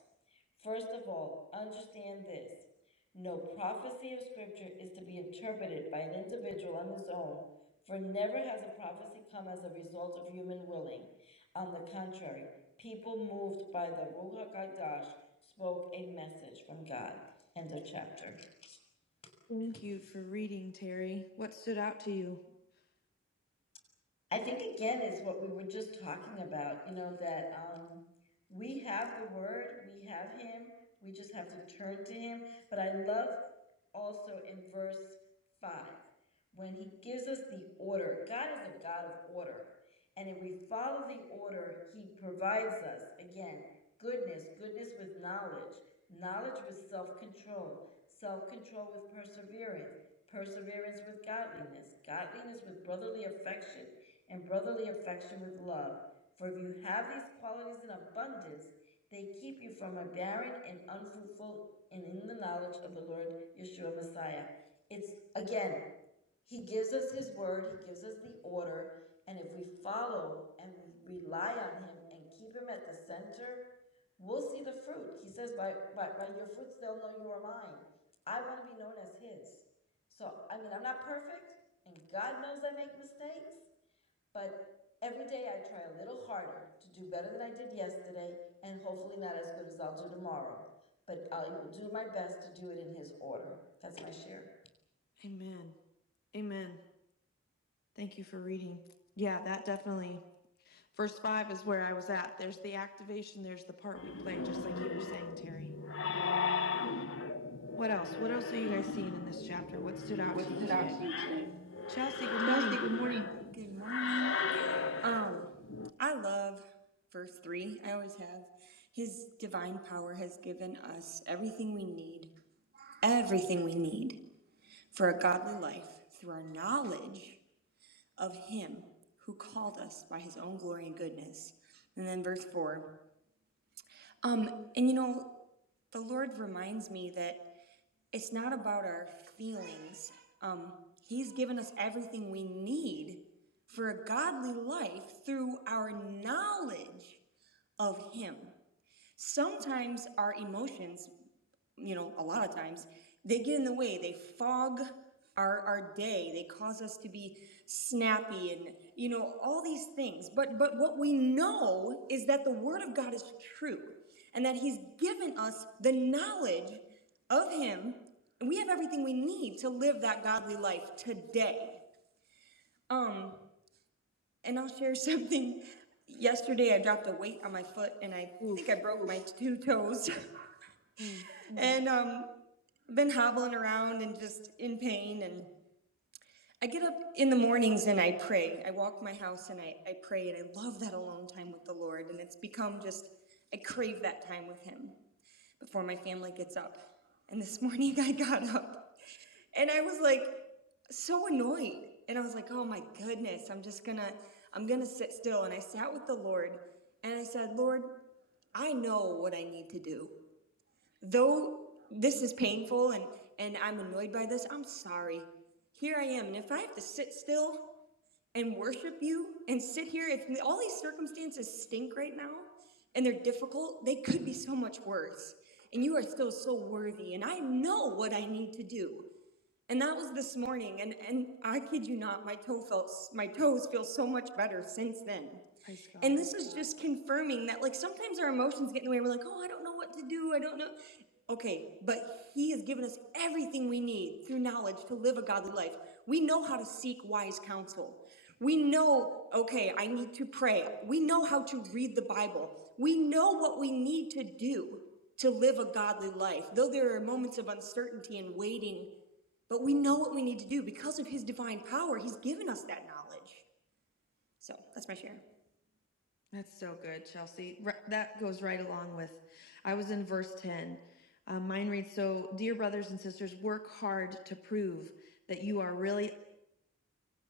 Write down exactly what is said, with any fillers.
First of all, understand this. No prophecy of Scripture is to be interpreted by an individual on his own, for never has a prophecy come as a result of human willing. On the contrary, people moved by the Ruach HaKodesh spoke a message from God. End of chapter. Thank you for reading, Terry. What stood out to you? I think, again, is what we were just talking about, you know, that um, we have the Word, we have Him, we just have to turn to Him. But I love also in verse five, when He gives us the order. God is a God of order. And if we follow the order, He provides us, again, goodness, goodness with knowledge, knowledge with self-control, self-control with perseverance, perseverance with godliness, godliness with brotherly affection, and brotherly affection with love. For if you have these qualities in abundance, they keep you from a barren and unfruitful and in the knowledge of the Lord Yeshua Messiah. It's, again, He gives us His word, He gives us the order, and if we follow and we rely on Him and keep Him at the center, we'll see the fruit. He says, by, by, by your fruits they'll know you are mine. I want to be known as His. So, I mean, I'm not perfect, and God knows I make mistakes, but every day I try a little harder to do better than I did yesterday, and hopefully not as good as I'll do tomorrow. But I will do my best to do it in His order. That's my share. Amen. Amen. Thank you for reading. Yeah, that definitely. Verse five is where I was at. There's the activation, there's the part we play, just like you were saying, Terry. What else? What else are you guys seeing in this chapter? What stood out to you today? Chelsea, good morning. Good morning. Good morning. Um, I love verse three. I always have. His divine power has given us everything we need, everything we need for a godly life through our knowledge of Him who called us by His own glory and goodness. And then verse four. Um, and you know, the Lord reminds me that it's not about our feelings. Um, he's given us everything we need for a godly life through our knowledge of Him. Sometimes our emotions, you know, a lot of times, they get in the way. They fog our, our day. They cause us to be snappy and, you know, all these things. But, but what we know is that the Word of God is true and that He's given us the knowledge of Him. And we have everything we need to live that godly life today. Um, and I'll share something. Yesterday, I dropped a weight on my foot, and I think I broke my two toes. and um, been hobbling around and just in pain. And I get up in the mornings and I pray. I walk my house and I, I pray, and I love that alone time with the Lord. And it's become just, I crave that time with Him before my family gets up. And this morning I got up and I was like so annoyed. And I was like, oh my goodness, I'm just gonna, I'm gonna sit still. And I sat with the Lord and I said, Lord, I know what I need to do. Though this is painful and, and I'm annoyed by this, I'm sorry. Here I am. And if I have to sit still and worship You and sit here, if all these circumstances stink right now and they're difficult, they could be so much worse. And You are still so worthy, and I know what I need to do. And that was this morning, and, and I kid you not, my toe felt, my toes feel so much better since then. And this is just confirming that, like, sometimes our emotions get in the way. We're like, oh, I don't know what to do. I don't know. Okay, but He has given us everything we need through knowledge to live a godly life. We know how to seek wise counsel. We know, okay, I need to pray. We know how to read the Bible. We know what we need to do to live a godly life, though there are moments of uncertainty and waiting, but we know what we need to do because of His divine power. He's given us that knowledge. So that's my share. That's so good, Chelsea. That goes right along with, I was in verse ten. Um, mine reads, so dear brothers and sisters, work hard to prove that you are really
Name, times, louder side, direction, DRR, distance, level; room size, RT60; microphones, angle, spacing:
voice 1, 0.6-2.5 3.1-7.4 7.9-12.4 12.8-15.1 15.6-17.2 17.6-18.8 24.3-28.0 28.5-30.7 31.0-33.3 33.9-35.0 35.6-36.0 36.5-39.6 40.2-43.6 44.0-45.7 46.1-47.7 48.2-49.9 50.3-55.9 56.4-58.6 59.1-61.6 61.9-63.3 63.5-64.4 64.9-65.0 65.3-65.8 66.5-68.9 69.3-73.6 74.2-77.8 78.3-79.4 80.1-81.4 81.9-83.4 84.3-84.5 85.0-88.3 88.6-90.6 91.1-94.5, left 2 dB, 30° left, 6 dB, 6.9 m, -41 dB
voice 2, 19.5-22.4 95.2-95.7 96.3-96.8 98.0-98.8 99.2-100.2 100.7-105.7 107.8-110.9 111.9-112.8 178.4-178.7 181.0-181.3 235.6-236.1 266.3-276.1, left 3 dB, 55° left, 9 dB, 1.4 m, -38 dB
sound 1, 103.9-115.9, left 5 dB, 80° left, 1.2 m, -37 dB
voice 3, 110.3-111.5 112.5-113.3 113.6-114.7 115.0-115.5 116.0-116.6 117.1-118.4 119.0-122.3 122.8-124.2 124.7-125.9 126.1-127.3 128.2-128.9 129.4-131.5 132.0-132.8 133.9-135.2 135.9-137.4 138.1-139.1 139.4-140.7 141.1-143.2 143.7-147.1 147.8-148.5 149.2-151.0 151.8-152.8 153.2-154.9 155.4-157.3 157.7-163.8 164.3-166.8 167.3-167.9 168.4-171.7 172.9-173.3 174.4-178.3 178.6-180.7 181.0-182.3 182.9-185.5 186.6-192.3 192.5-193.0 193.6-194.9 195.7-196.7 197.3-198.6 199.0-199.2 199.5-200.2 200.9-201.8 202.1-204.1 204.5-206.6 207.0-207.9 208.5-210.1 211.0-211.5 211.9-213.1 213.4-215.2 215.8-217.6 218.3-222.4 222.9-225.3 225.7-229.0 229.7-235.3 235.7-241.0 241.3-245.7 246.1-247.9 248.2-252.5 252.8-254.7 255.2-258.9 259.5-263.4 264.4-265.2, right 3 dB, 55° right, 8 dB, 2.4 m, -34 dB
29.0 x 27.0 x 7.3 m, 0.81 s
head